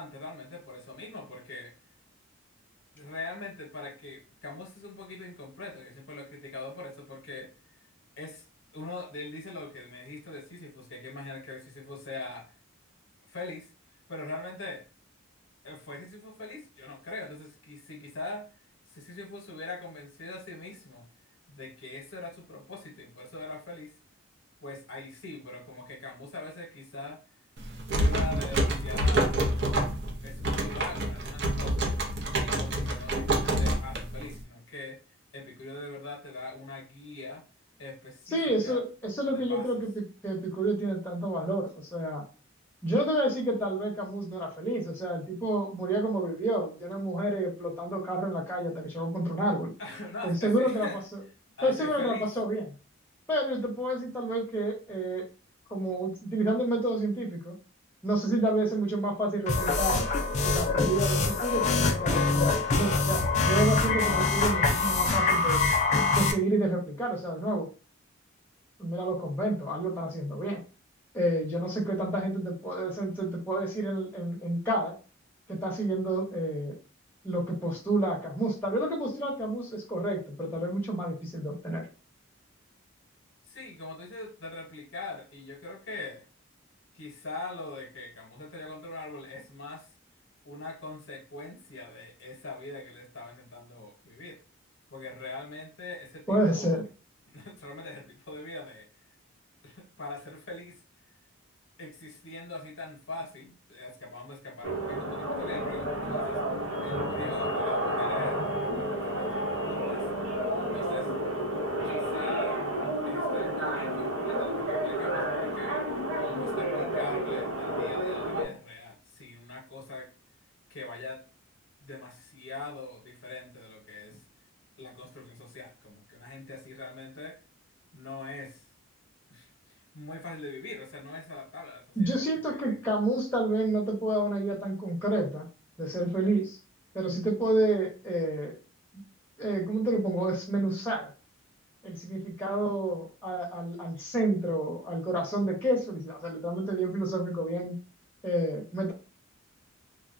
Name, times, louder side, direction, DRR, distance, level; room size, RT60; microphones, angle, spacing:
voice 1, 0.0-1.7 2.9-7.5 8.2-8.4 8.7-12.5 13.3-13.7 14.1-14.9 15.6-18.5 18.9-21.1 21.5-23.9 24.6-27.2 27.9-29.4 29.7-31.9 32.4-35.0 35.3-37.4 37.8-38.8 39.3-39.7 49.8-51.0 51.6-52.3 83.5-86.2 86.9-89.9 90.4-94.4 94.9-96.8 97.3-98.9 99.6-100.8 101.8-106.4 106.8-110.1 110.6-111.1 111.8-112.6 113.1-115.8 116.3-120.1 120.7-121.2 121.8-124.2 124.8-127.4 127.9-128.6 129.3-129.5 129.9-132.8, left 2 dB, 65° left, 1 dB, 0.8 m, -42 dB
sound 1, 27.6-34.4, right 1 dB, 55° right, 0.5 m, -28 dB
voice 2, 38.3-42.2 42.8-49.7 50.2-51.2 51.6-52.6 53.3-55.3 55.7-57.5 58.0-60.1 60.4-65.6 66.1-67.7 68.8-70.6 71.1-74.9 75.5-76.7 77.2-81.9 96.3-96.8 132.0-135.5 135.8-136.6 136.9-138.6 139.4-141.1 141.8-147.8 148.2-148.9, right 1 dB, 10° left, -3 dB, 0.7 m, -29 dB
sound 2, 59.5-66.3, left 3 dB, 35° left, 0.4 m, -25 dB
sound 3, 104.6-118.4, right 1 dB, 85° right, 0.9 m, -31 dB
3.3 x 2.1 x 2.4 m, 0.34 s
head